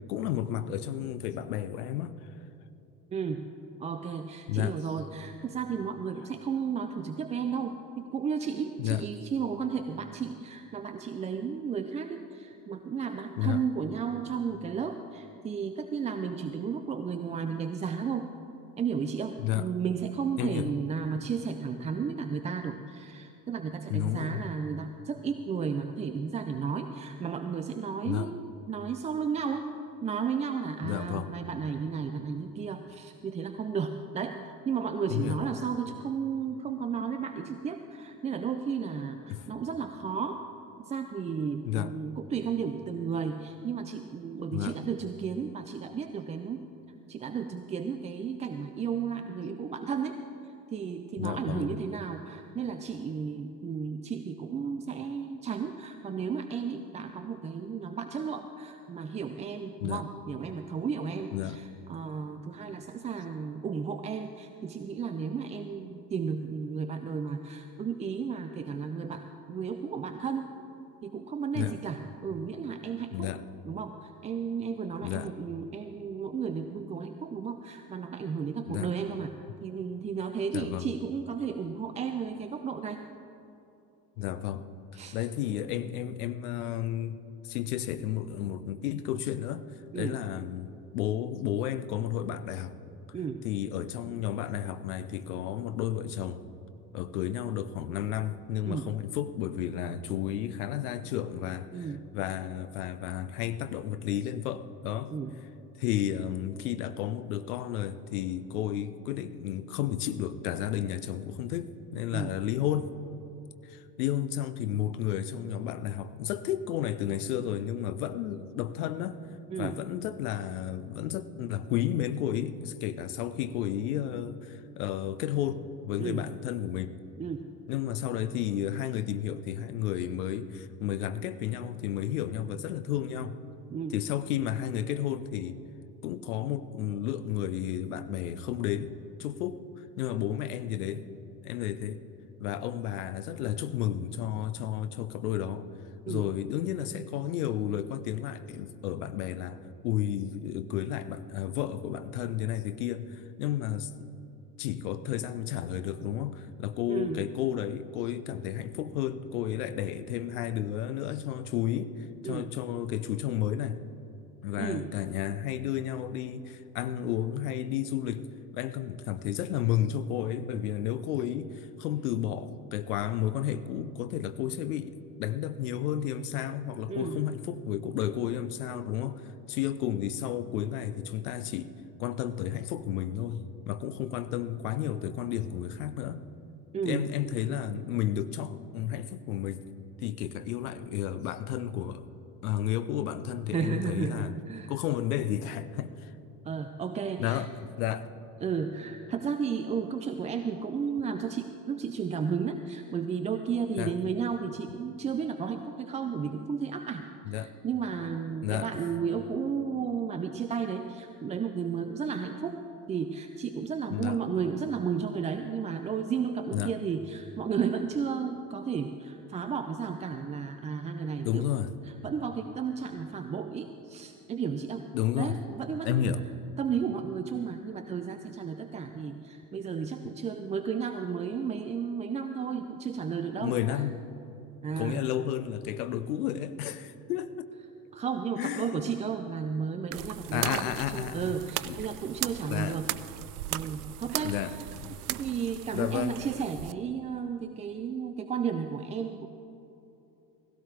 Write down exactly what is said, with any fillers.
cũng là một mặt ở trong về bạn bè của em á. Ừm, ô chị hiểu Dạ. rồi. Thực ra thì mọi người cũng sẽ không nói thẳng trực tiếp với em đâu. Thì cũng như chị Dạ. chị khi mà có quan hệ của bạn chị là bạn chị lấy người khác ấy, mà cũng là bạn Dạ. thân của nhau trong một cái lớp, thì tất nhiên là mình chỉ đứng góc độ người ngoài mình đánh giá thôi. Em hiểu ý chị không? Dạ. Mình sẽ không Em thể hiểu. nào mà chia sẻ thẳng thắn với cả người ta được. Tức là người ta sẽ đánh Đúng. giá là người ta rất ít người mà có thể đứng ra để nói, mà mọi người sẽ nói Dạ. nói sau lưng nhau á, nói với nhau là Dạ à vâng. nay bạn này như này, bạn này như kia, như thế là không được. Đấy, nhưng mà mọi người Em chỉ hiểu. nói là sau thôi chứ không không có nói với bạn ấy trực tiếp. Nên là đôi khi là nó cũng rất là khó. Thực ra thì Dạ. cũng tùy quan điểm của từng người, nhưng mà chị bởi vì Dạ. chị đã được chứng kiến và chị đã biết được cái chị đã được chứng kiến cái cảnh mà yêu lại người yêu cũ bạn thân ấy, thì thì nó Dạ ảnh hưởng vâng. như thế nào, nên là chị chị thì cũng sẽ tránh. Còn nếu mà em ấy đã có một cái nhóm bạn chất lượng mà hiểu em, đúng Dạ. không? Hiểu em và thấu hiểu em. Dạ. Ờ, thứ hai là sẵn sàng ủng hộ em, thì chị nghĩ là nếu mà em tìm được người bạn đời mà ưng ý, mà kể cả là người bạn người yêu cũ của bạn thân, thì cũng không vấn đề Dạ. gì cả. Ừ, miễn là em hạnh phúc, Dạ. đúng không? Em em vừa nói là Dạ. em, em mỗi người đều cùng hạnh phúc, đúng không? Và nó có ảnh hưởng đến cả cuộc Dạ. đời em cơ mà. Thì thì nói thế thì Dạ vâng. chị cũng có thể ủng hộ em với cái góc độ này. Dạ vâng. Đấy thì em em em uh, xin chia sẻ thêm một một ít câu chuyện nữa. Đấy Ừ. là bố bố em có một hội bạn đại học. Ừ. Thì ở trong nhóm bạn đại học này thì có một đôi vợ chồng ở cưới nhau được khoảng năm năm nhưng mà Ừ. không hạnh phúc, bởi vì là chú ý khá là gia trưởng và Ừ. và và và hay tác động vật lý lên vợ đó. Ừ. Thì um, khi đã có một đứa con rồi thì cô ấy quyết định không thể chịu được, cả gia đình nhà chồng cũng không thích, nên là Ừ. ly hôn. Ly hôn xong thì một người trong nhóm bạn đại học rất thích cô này từ ngày xưa rồi, nhưng mà vẫn độc thân á, và Ừ. vẫn rất là vẫn rất là quý mến cô ấy, kể cả sau khi cô ấy uh, uh, kết hôn với người Ừ. bạn thân của mình. Ừ. Nhưng mà sau đấy thì hai người tìm hiểu thì hai người mới mới gắn kết với nhau, thì mới hiểu nhau và rất là thương nhau. Ừ. Thì sau khi mà hai người kết hôn thì cũng có một lượng người bạn bè không đến chúc phúc, nhưng mà bố mẹ em thì đến, em thấy thế. Và ông bà rất là chúc mừng cho cho cho cặp đôi đó. Ừ. Rồi đương nhiên là sẽ có nhiều lời qua tiếng lại ở bạn bè là ui cưới lại bạn à, vợ của bạn thân thế này thế kia, nhưng mà chỉ có thời gian mới trả lời được, đúng không? Là cô Ừ. cái cô đấy, cô ấy cảm thấy hạnh phúc hơn, cô ấy lại đẻ thêm hai đứa nữa cho chú ý, cho Ừ. cho cái chú chồng mới này. Và Ừ. cả nhà hay đưa nhau đi ăn uống, hay đi du lịch. Và em cảm, cảm thấy rất là mừng cho cô ấy, bởi vì là nếu cô ấy không từ bỏ cái quá mối quan hệ cũ, có thể là cô ấy sẽ bị đánh đập nhiều hơn thì làm sao, hoặc là cô ấy Ừ. không hạnh phúc với cuộc đời cô ấy làm sao, đúng không? Suy cho cùng thì sau cuối ngày thì chúng ta chỉ quan tâm tới hạnh phúc của mình thôi, mà cũng không quan tâm quá nhiều tới quan điểm của người khác nữa. Ừ. Thì em em thấy là mình được chọn hạnh phúc của mình, thì kể cả yêu lại uh, bạn thân của À, người yêu cũ của bạn thân thì em thấy là cũng không vấn đề gì cả. Ờ, ok. Đó, dạ. Ừ, thật ra thì ừ, câu chuyện của em thì cũng làm cho chị giúp chị truyền cảm hứng đấy. Bởi vì đôi kia thì Dạ. đến với nhau thì chị cũng chưa biết là có hạnh phúc hay không, bởi vì cũng không thấy áp ảnh. Dạ. Nhưng mà cái Dạ. bạn người yêu cũ mà bị chia tay đấy, đấy một người mới cũng rất là hạnh phúc, thì chị cũng rất là vui, Dạ. mọi người cũng rất là mừng cho người đấy. Nhưng mà đôi riêng đôi cặp đôi Dạ. kia thì mọi người vẫn chưa có thể phá bỏ cái rào cản là à hai người này Đúng rồi. vẫn có cái tâm trạng là phản bội ý. Em hiểu chị không? Đúng rồi. Đấy, vẫn vẫn Em hiểu. tâm lý của mọi người chung mà, nhưng mà thời gian sẽ trả lời tất cả. Thì bây giờ thì chắc cũng chưa, mới cưới nhau còn mới mấy mấy năm thôi, cũng chưa trả lời được đâu. mười năm. À. Có nghĩa là lâu hơn là cái cặp đôi cũ rồi đấy. Không, nhưng mà cặp đôi của chị đâu là mới mấy năm. À, à, à, à. Ừ, bây giờ cũng chưa trả lời Dạ. được. Ừ. Ok. Dạ. Thì cảm ơn Dạ em vâng. đã chia sẻ cái cái cái cái quan điểm này của em.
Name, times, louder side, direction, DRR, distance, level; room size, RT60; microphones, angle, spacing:
voice 1, 0.1-2.2 4.5-4.8 8.8-9.1 13.4-13.6 19.4-19.7 20.4-20.7 23.9-24.4 28.0-28.3 30.8-31.3 35.1-35.4 39.3-39.5 41.7-41.9 44.5-44.8 51.2-51.8 59.8-60.0 61.3-61.6 71.5-71.8 73.1-73.4 75.0-75.3 78.7-78.9 80.5-80.9 84.2-84.7 85.1-89.7 89.9-92.8 93.4-96.5 96.9-105.2 105.8-112.9 113.6-119.2 119.6-126.9 127.7-133.4 133.9-135.6 136.0-141.1 141.4-142.0 142.4-145.7 146.1-154.1 154.6-162.0 162.2-163.8 164.4-168.3 168.5-181.7 182.0-186.3 186.8-189.6 190.0-192.1 192.4-194.3 194.7-196.1 197.2-198.1 203.8-203.9 207.3-207.5 208.4-208.7 213.9-214.2 216.5-216.7 221.2-221.7 224.9-225.4 225.8-226.2 233.4-234.0 234.8-237.5 238.4-238.9 240.3-241.3 241.6-241.8 242.5-242.8 244.2-244.5 244.8-245.0 245.7-246.2, left 11 dB, 65° left, 13 dB, 0.8 m, -32 dB
voice 2, 3.1-3.5 3.8-18.3 18.8-29.7 30.0-40.5 40.8-46.7 47.1-50.2 50.7-70.5 71.0-73.3 73.6-79.3 79.6-83.1 84.9-85.2 89.9-90.1 93.1-93.4 98.6-98.9 101.7-102.0 105.1-105.3 112.1-112.3 119.5-119.8 126.0-126.2 127.2-127.4 133.7-133.9 146.1-146.2 156.9-157.2 162.2-162.4 164.6-164.9 176.9-177.2 186.7-187.1 193.5-194.7 196.4-197.5 198.4-221.5 222.0-224.9 225.2-226.0 226.6-233.8 234.6-235.0 237.9-242.9 243.5-244.7 245.1-249.3, right 6 dB, 15° right, 7 dB, 0.4 m, -33 dB
sound 1, 239.9-246.7, right 16 dB, 65° right, 0.5 m, -37 dB
17.0 x 16.5 x 3.7 m, 2.9 s
figure-of-eight pair, 60°, 48 cm